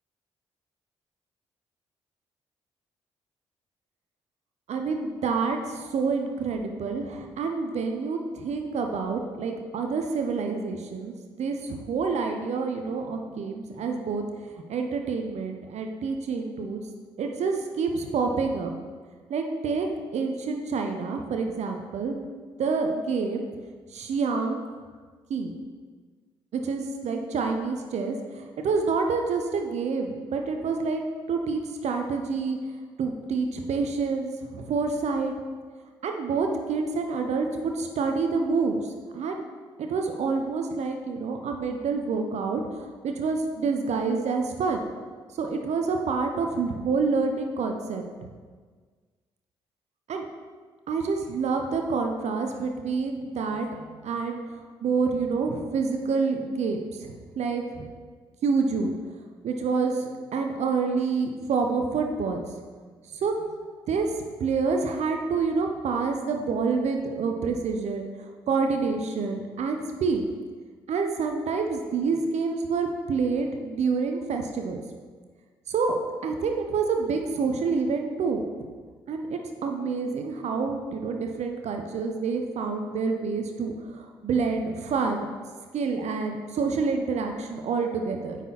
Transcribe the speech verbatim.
I mean, that's so incredible. And when you think about like other civilizations, this whole idea, you know, of games as both entertainment and teaching tools, it just keeps popping up. Like, take ancient China, for example, the game Xiang Qi, which is like Chinese chess. It was not a, just a game, but it was like to teach strategy, to teach patience, foresight, and both kids and adults would study the moves. And it was almost like, you know, a mental workout which was disguised as fun. So it was a part of whole learning concept. And I just love the contrast between that and more, you know, physical games like Kyuju, which was an early form of footballs. So these players had to, you know, pass the ball with uh, precision, coordination, and speed. And sometimes these games were played during festivals. So I think it was a big social event too. And it's amazing how, you know, different cultures they found their ways to blend fun, skill, and social interaction all together.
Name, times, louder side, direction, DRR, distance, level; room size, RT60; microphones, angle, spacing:
voice 1, 4.7-14.2 14.7-16.8 17.2-18.7 19.3-22.2 22.6-23.4 23.9-24.6 25.3-25.5 26.5-31.0 31.3-32.6 33.0-35.3 36.0-39.4 39.8-44.9 45.4-48.0 50.1-50.3 50.9-57.9 58.4-58.9 59.4-62.4 63.1-63.5 63.9-64.1 64.4-70.2 70.9-74.8 75.7-75.9 76.2-78.4 79.1-85.3 85.7-88.4, right 4 dB, 55° right, 4 dB, 0.9 m, -28 dB
9.1 x 4.6 x 4.1 m, 1.5 s
figure-of-eight pair, 40°, 14 cm